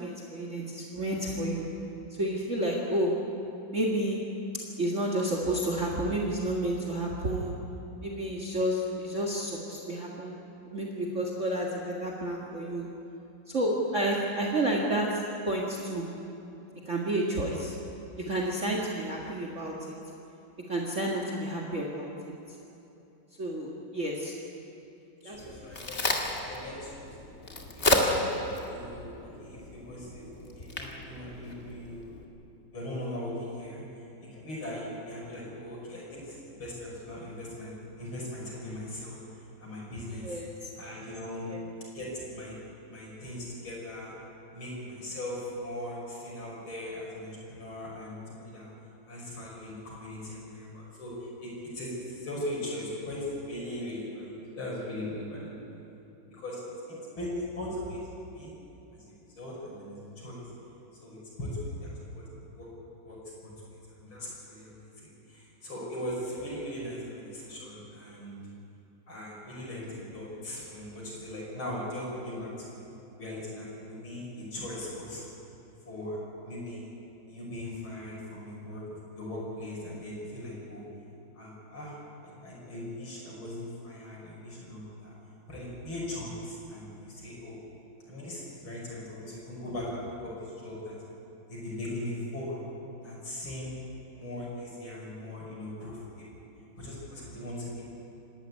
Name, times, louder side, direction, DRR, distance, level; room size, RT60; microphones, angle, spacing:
voice 1, 0.0-1.7 2.2-3.1 3.7-4.2 4.8-7.6 8.0-10.4 10.6-12.9 13.5-16.0 16.9-17.8 18.2-20.0 20.7-22.1 23.4-24.3 25.2-25.7 40.1-40.5 41.5-41.7, right 1 dB, 40° right, -1 dB, 2.2 m, -30 dB
voice 2, 25.2-26.0 26.4-27.3 27.6-28.2 28.6-32.1 32.7-33.8 34.3-39.2 39.6-40.4 40.8-41.5 41.9-42.6 42.9-44.1 44.5-48.7 49.1-51.1 51.4-54.3 54.6-55.5 56.3-56.6 56.9-58.0 58.3-58.5 59.4-60.6 61.0-62.2 62.6-62.7 63.0-63.8 64.1-68.4 69.1-72.8 73.2-75.3 75.9-76.8 77.3-78.8 79.1-80.8 81.4-82.0 82.2-85.1 85.5-87.6 88.0-91.0 91.5-92.6 93.0-93.8 94.1-96.4 96.8-97.9, left 1 dB, 90° left, -5 dB, 6.7 m, -39 dB
Crack, 25.3-32.2, left 1 dB, 35° left, 2.3 m, -32 dB
27.0 x 13.0 x 9.6 m, 2.9 s
omnidirectional pair, 2.2 m